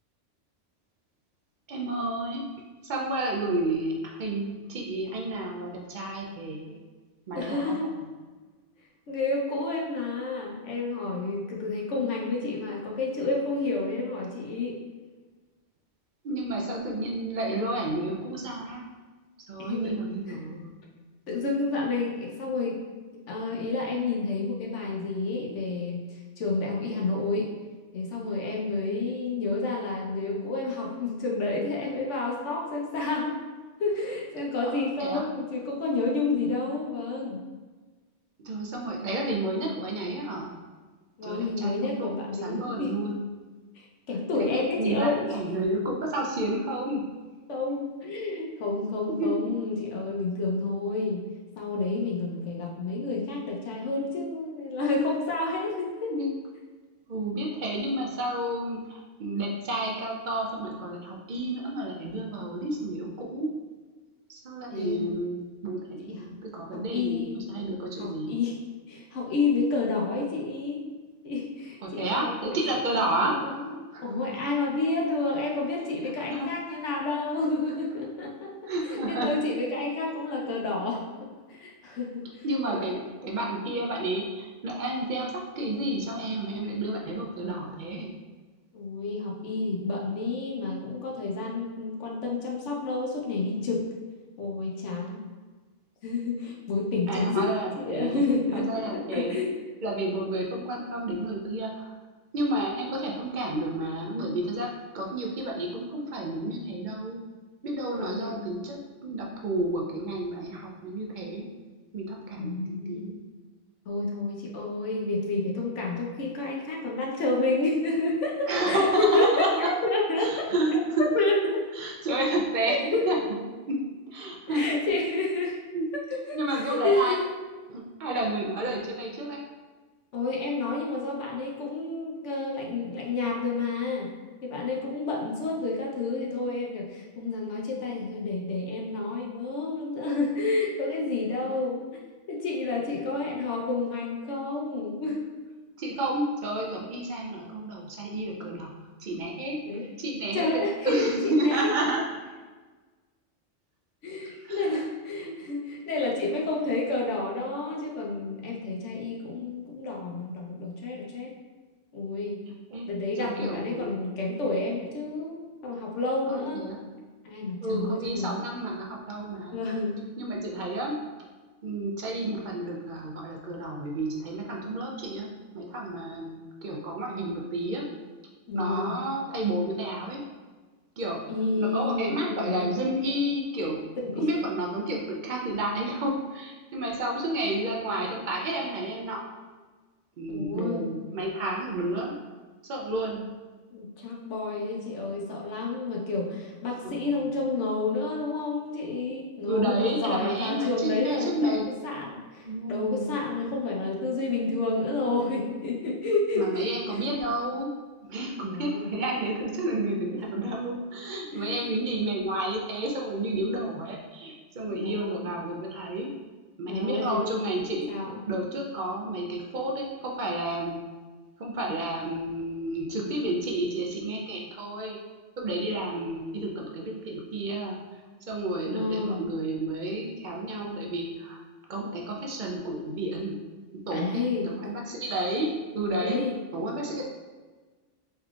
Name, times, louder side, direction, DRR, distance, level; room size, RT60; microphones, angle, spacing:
voice 1, 1.7-2.4 2.8-6.8 7.3-7.8 16.2-18.8 19.5-20.7 34.6-35.3 38.4-40.5 41.2-42.1 42.4-43.2 44.4-47.0 49.2-49.3 56.1-56.3 57.1-63.5 64.3-68.3 71.8-74.0 76.2-76.5 78.7-79.3 80.4-80.5 82.4-82.9 83.2-88.1 97.1-98.2 98.5-99.4 99.8-101.9 102.3-104.7 104.9-107.2 107.6-111.5 111.9-113.1 118.5-119.7 120.2-121.0 121.7-123.2 123.7-123.8 124.1-124.8 125.7-125.9 126.3-127.2 127.7-129.4 145.8-148.7 149.0-149.6 149.8-152.0 154.2-154.8 162.7-162.9 163.2-163.9 166.3-166.8 167.6-169.5 170.2-170.9 171.6-175.3 175.5-177.8 178.5-180.2 181.0-181.2 181.6-183.8 184.2-189.2 190.2-192.2 192.7-193.2 196.8-197.2 199.5-201.6 202.4-203.1 206.3-207.7 208.1-216.1 216.6-217.9 218.3-220.8 221.4-225.0 225.4-227.8 228.3-231.4 231.7-233.3 233.9-236.2 236.5-237.0, right 1 dB, 55° right, -1 dB, 0.5 m, -31 dB
voice 2, 7.3-7.9 9.1-14.8 19.6-20.0 20.3-20.4 21.3-22.8 23.3-26.0 26.4-27.5 27.9-33.4 33.8-37.4 41.2-42.9 43.8-45.4 47.5-51.2 51.6-56.1 64.7-65.0 66.1-66.4 66.7-67.5 68.0-68.6 68.9-70.8 71.2-72.8 73.3-73.7 74.0-78.5 78.8-83.0 88.7-93.9 94.4-95.2 96.0-97.5 97.8-99.5 107.9-108.4 112.4-113.2 113.9-120.5 121.0-121.6 122.7-123.0 124.5-125.5 126.1-127.2 130.1-134.1 134.4-141.8 142.3-145.2 149.7-149.9 150.3-151.6 154.0-161.3 161.9-162.4 162.9-166.7 167.2-168.4 169.5-170.0 178.5-179.0 181.3-182.7 184.0-184.2 190.3-190.9 193.7-207.1 208.4-208.9 211.3-211.7 214.7-215.3 216.7-217.5 217.9-218.2 228.6-229.2 233.9-234.6 236.0-236.4, left 3 dB, 75° left, -2 dB, 1.0 m, -30 dB
3.7 x 3.2 x 2.3 m, 1.3 s
omnidirectional pair, 1.2 m